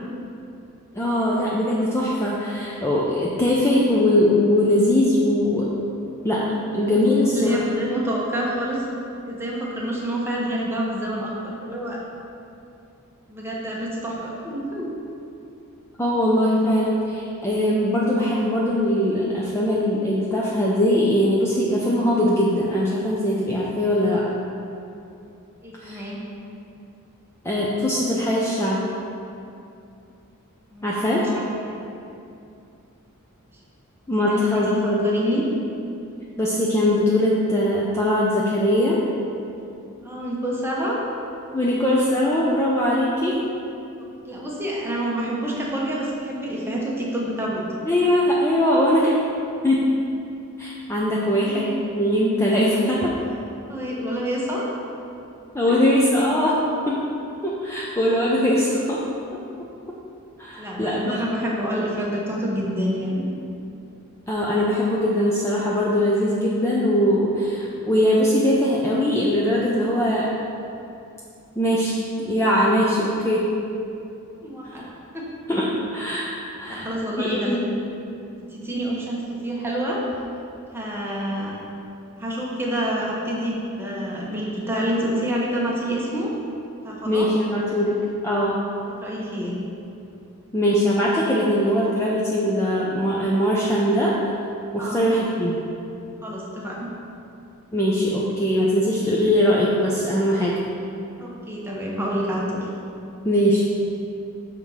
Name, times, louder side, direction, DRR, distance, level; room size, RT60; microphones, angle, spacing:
voice 1, 0.9-5.7 6.2-6.5 6.7-7.6 16.0-24.3 25.8-26.0 27.4-28.8 30.8-31.2 34.1-35.1 36.4-39.0 41.5-43.4 47.8-49.1 49.6-49.9 50.6-53.1 55.5-57.0 57.4-59.0 60.4-61.4 64.3-70.3 71.6-73.4 74.7-74.8 75.5-76.3 76.6-76.9 77.2-77.6 87.1-88.0 88.2-88.6 90.5-94.1 94.7-95.6 97.7-100.6 103.2-103.6, left 1 dB, 10° left, -6 dB, 0.5 m, -21 dB
voice 2, 6.8-8.8 9.3-12.0 13.3-14.9 25.6-26.2 30.7-31.8 34.3-35.4 40.0-41.0 44.3-47.7 51.4-51.8 53.7-54.8 55.7-55.8 60.6-63.3 74.4-74.8 75.1-75.3 76.7-77.6 78.5-80.0 80.7-81.6 82.2-86.3 86.8-87.3 89.0-89.5 94.8-95.0 96.2-96.9 101.2-102.7, equal, 10° right, -4 dB, 1.0 m, -28 dB
6.3 x 3.6 x 5.5 m, 2.7 s
head